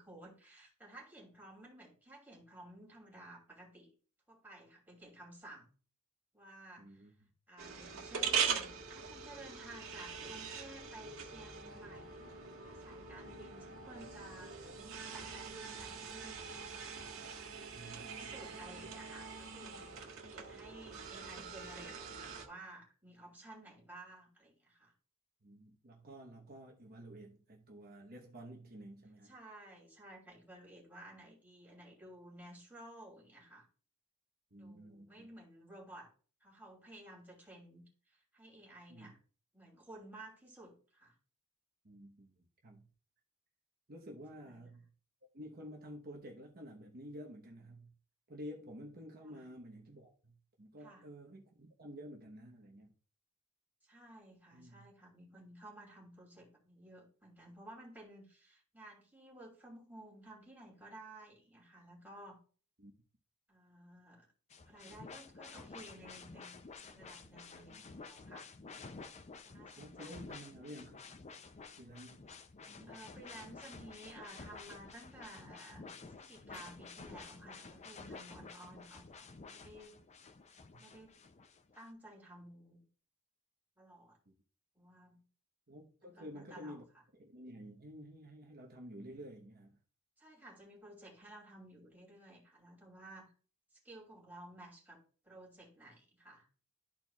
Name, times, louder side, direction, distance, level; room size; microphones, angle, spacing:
voice 1, 0.0-3.9 4.3-5.7 6.3-7.1 7.5-12.3 12.6-16.8 17.5-19.9 20.2-24.9 29.2-33.7 34.5-36.1 36.4-39.2 39.5-41.1 44.3-44.7 49.3-49.4 50.8-51.1 53.8-62.4 63.5-64.3 64.7-66.6 66.9-68.5 69.4-70.3 72.9-80.0 80.8-81.2 81.7-82.8 83.8-84.2 84.7-85.2 86.0-86.8 90.2-93.3 93.8-96.5, right 1 dB, 10° right, 2.8 m, -54 dB
voice 2, 6.8-7.3 17.7-18.5 25.4-29.3 34.5-35.3 38.9-39.1 41.8-42.9 43.9-44.9 45.3-47.9 48.3-52.9 54.5-54.9 62.8-62.9 67.7-67.8 69.8-71.0 71.8-72.3 72.7-73.0 80.7-80.8 84.3-84.4 85.7-86.8 87.1-89.8, equal, 45° right, 1.1 m, -51 dB
sound 1, 7.6-22.5, right 6 dB, 65° right, 1.7 m, -42 dB
sound 2, 64.5-81.8, left 4 dB, 30° left, 0.5 m, -51 dB
13.5 x 4.5 x 2.4 m
head